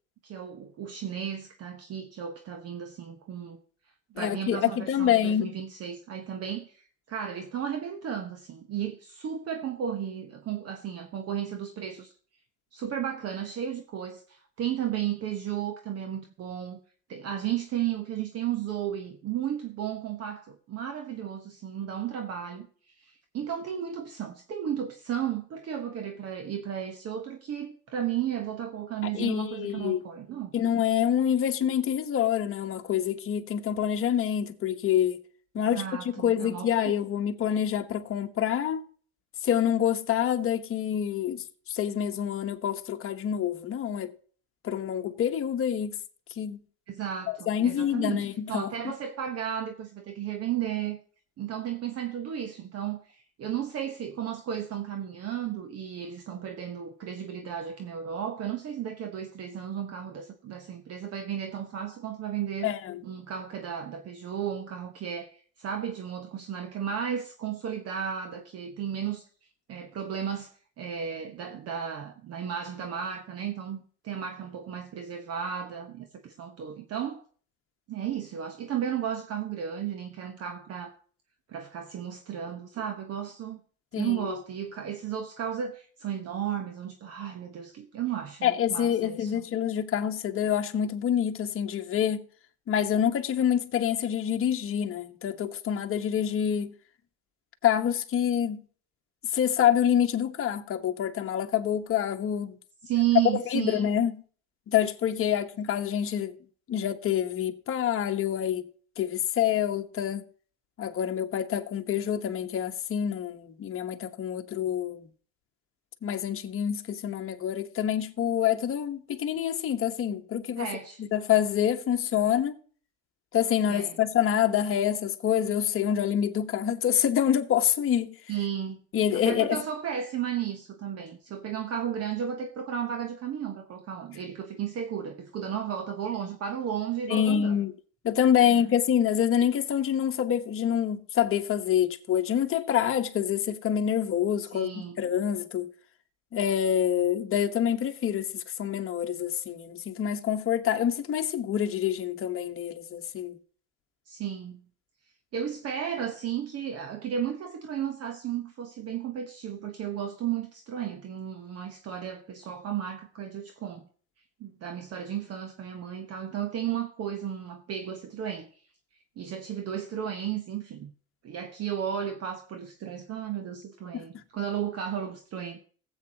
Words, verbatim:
que é o o chinês que tá aqui, que é o que tá vindo, assim, com É, vai vir a aqui próxima aqui versão em dois também. mil e vinte e seis. Aí também, cara, eles estão arrebentando, assim, e super concorri con assim, a concorrência dos preços super bacana, cheio de coisas. Tem também Peugeot, que também é muito bom. Te a gente tem o que a gente tem é um Zoe muito bom, compacto, maravilhoso, assim, não dá um trabalho. Então tem muita opção. Se tem muita opção, por que eu vou querer pra ir pra esse outro que, pra mim, é vou estar colocando meu dinheiro numa coisa que eu não E apoio? Não. e não é um investimento irrisório, né, uma coisa que tem que ter um planejamento, porque não é o tipo de Exato, eu coisa não que, "Ah, eu apoio. vou me planejar pra comprar, se eu não gostar, daqui seis meses, um ano, eu posso trocar de novo". Não, é pra um longo período aí que s que vai Exato, usar em vida, né, exatamente. Então, então até você pagar, depois você vai ter que revender. Então tem que pensar em tudo isso. Então, eu não sei se como as coisas estão caminhando e eles estão perdendo credibilidade aqui na Europa, eu não sei se daqui a dois, três anos um carro dessa dessa empresa vai vender tão fácil quanto vai vender É. um carro que é da da Peugeot, um carro que é, sabe, de uma outra concessionária que é mais consolidada, que tem menos, eh, problemas, eh, da da na imagem da marca, né, então tem a marca um pouco mais preservada, essa questão toda. Então, é isso, eu acho. E também eu não gosto de carro grande, nem quero um carro pra pra ficar se mostrando, sabe, eu gosto eu não Sim. gosto. E o ca esses outros carros, eh, são enormes, onde tipo, ai meu Deus, que eu não acho É, esse massa esses isso. estilos de carro sedã eu acho muito bonito, assim, de ver, mas eu nunca tive muita experiência de dirigir, né, então eu tô acostumada a dirigir carros que você sabe o limite do carro, acabou o porta-mala, acabou o carro, acabou Sim, o vidro, sim. né. Então, é tipo, porque aqui em casa a gente já teve Palio, aí teve Celta, agora meu pai tá com um Peugeot também que é assim, num e minha mãe tá com outro mais antiguinho, esqueci o nome agora, que também, tipo, é tudo pequenininho assim. Então, assim, para o que você Hatch. precisa fazer, funciona. Então, assim, na hora de É. estacionar, dar ré, essas coisas, eu sei onde é o limite do carro, então eu sei até onde eu posso ir. Sim. E ele Até é é porque eu é sou péssima nisso também. Se eu pegar um carro grande, eu vou ter que procurar uma vaga de caminhão pra colocar onde ele que eu fico insegura. Eu fico dando a volta, vou longe, paro longe e volto andando. Sim, eu também, porque, assim, às vezes não é nem questão de não saber de não saber fazer, tipo, é de não ter prática, às vezes você fica meio nervoso com o Sim. trânsito. Eh, daí eu também prefiro esses que são menores, assim, eu me sinto mais conforta eu me sinto mais segura dirigindo também neles, assim. Sim. Eu espero, assim, que a eu queria muito que a Citroën lançasse um que fosse bem competitivo, porque eu gosto muito de Citroën, eu tenho um uma história pessoal com a marca, por causa de eu te conto, da minha história de infância com a minha mãe e tal, então eu tenho uma coisa, um apego à Citroën. E já tive dois Citroëns, enfim. E aqui eu olho, eu passo por Citroëns e falo: "Ai meu Deus, Citroën". Quando eu alugo carro, eu alugo Citroën.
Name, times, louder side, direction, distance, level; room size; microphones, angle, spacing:
voice 1, 0.2-3.6 4.1-12.1 12.7-16.8 17.1-30.5 35.7-36.7 46.9-51.0 51.4-62.7 63.0-69.2 69.7-77.2 77.9-80.9 81.5-83.6 84.0-89.4 102.8-103.8 105.3-105.4 120.6-121.0 123.7-124.0 128.3-128.8 129.1-137.6 138.4-138.6 144.5-145.0 154.1-154.6 155.3-163.8 164.4-168.5 169.2-170.9 171.2-175.6, right 9 dB, 45° right, 1.2 m, -34 dB
voice 2, 4.2-5.5 29.1-30.0 30.5-35.2 35.5-35.8 36.2-38.8 39.4-44.1 44.6-45.9 46.4-46.6 47.3-48.7 62.6-63.0 83.9-84.3 88.4-92.2 92.7-96.7 97.6-98.6 99.3-102.6 103.3-104.2 104.7-106.3 106.7-108.7 109.0-110.2 110.8-115.1 116.0-120.7 121.1-122.5 123.3-128.2 128.9-129.6 137.1-137.7 138.0-145.7 146.3-153.4 173.9-174.1, left 9 dB, 40° left, 1.2 m, -26 dB
17.5 x 8.2 x 2.9 m
cardioid pair, 130°, 34 cm